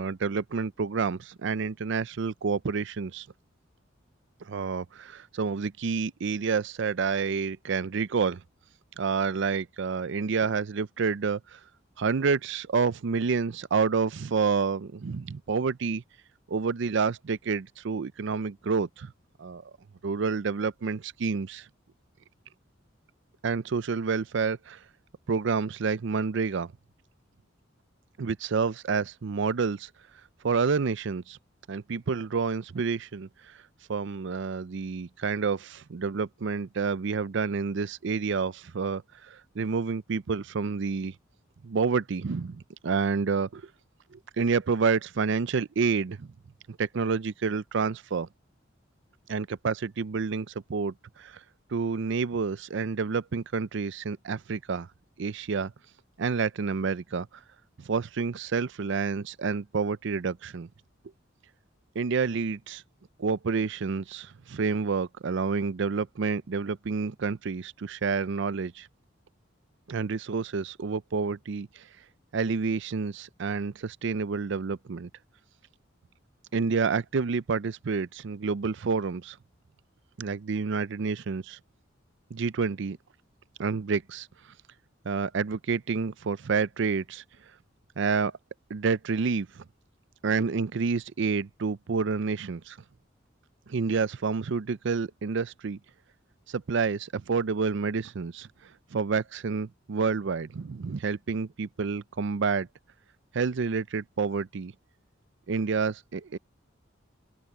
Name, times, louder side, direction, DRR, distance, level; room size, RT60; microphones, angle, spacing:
voice 1, 0.0-3.3 4.4-8.4 9.0-11.6 12.0-16.0 16.5-19.1 19.4-19.6 20.0-21.7 23.4-24.8 25.3-26.7 28.2-29.9 30.4-31.4 31.7-33.5 33.9-41.1 41.6-43.6 44.1-46.3 46.7-48.3 49.3-51.4 51.7-54.9 55.2-55.7 56.2-57.3 57.8-60.7 62.0-62.8 63.2-68.9 69.9-71.8 72.3-75.1 76.5-79.4 80.2-81.6 82.3-83.0 83.6-84.3 85.0-87.2 88.0-88.3 88.7-89.6 90.2-92.8 93.7-95.8 96.5-98.5 98.9-102.7 103.3-104.7 105.5-106.4, right 5 dB, 65° right, 0.5 m, -29 dB
open air
head